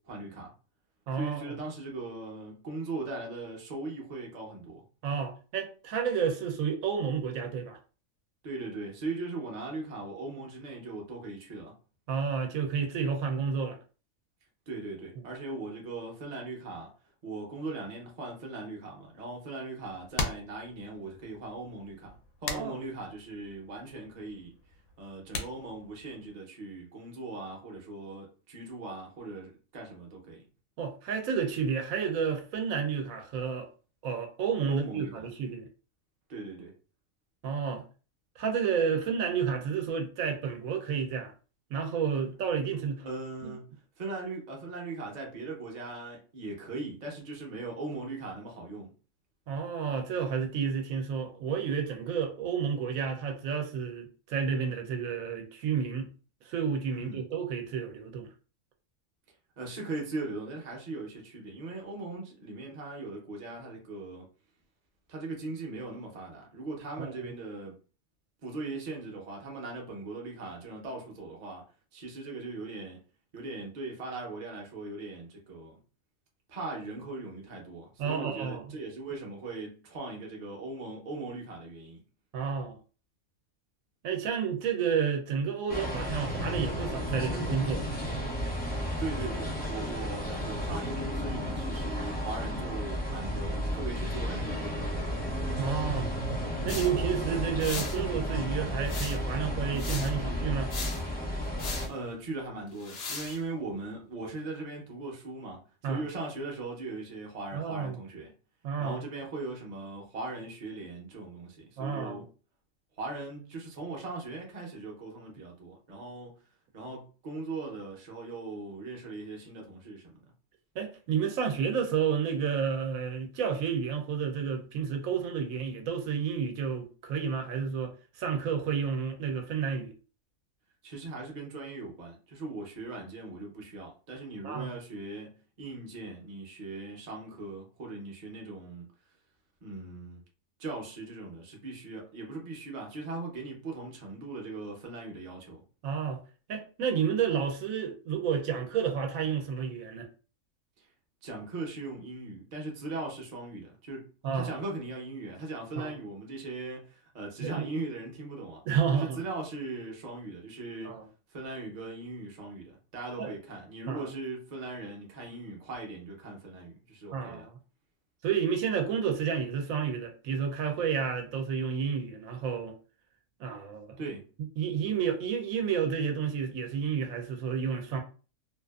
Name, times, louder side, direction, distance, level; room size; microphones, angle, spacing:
voice 1, 0.0-0.5 1.1-4.8 8.4-11.7 14.7-16.9 17.2-24.5 25.0-30.5 34.7-35.3 36.3-36.7 43.0-48.9 56.9-57.2 59.6-64.2 65.1-67.8 68.4-71.6 71.9-73.0 73.3-75.8 76.5-82.0 89.0-95.0 101.9-108.3 108.8-112.3 113.0-116.4 116.7-120.2 130.8-138.9 139.6-140.2 140.6-145.6 150.8-150.9 151.2-154.1 154.3-158.6 158.9-161.0 161.3-167.5 174.0-174.3, right 3 dB, 40° right, 0.7 m, -39 dB
voice 2, 1.1-1.4 5.0-7.8 12.1-13.8 22.5-22.8 30.8-33.7 34.0-35.7 37.4-37.8 38.4-41.3 41.7-43.0 43.4-43.5 49.5-56.1 56.4-58.3 67.0-67.3 78.0-78.7 82.3-82.8 84.0-88.0 95.6-96.1 96.6-100.7 105.8-106.0 107.5-108.0 108.6-109.0 111.8-112.2 120.8-129.9 134.4-134.7 145.8-146.2 146.5-150.1 154.2-154.6 155.8-155.9 157.4-157.7 158.7-159.2 160.8-161.0 163.2-163.3 163.9-164.1 167.1-167.6 168.2-172.7 173.4-174.0 174.6-178.0, right 7 dB, 75° right, 1.0 m, -31 dB
sound 1, 19.8-26.4, left 3 dB, 90° left, 1.1 m, -41 dB
sound 2, 85.7-101.9, equal, 15° left, 0.3 m, -33 dB
sound 3, 96.7-96.9 97.6-98.0 98.9-99.3 99.7-100.1 100.7-101.0 101.6-101.9 102.8-103.4, left 4 dB, 55° left, 0.8 m, -38 dB
2.7 x 2.4 x 2.3 m
omnidirectional pair, 1.5 m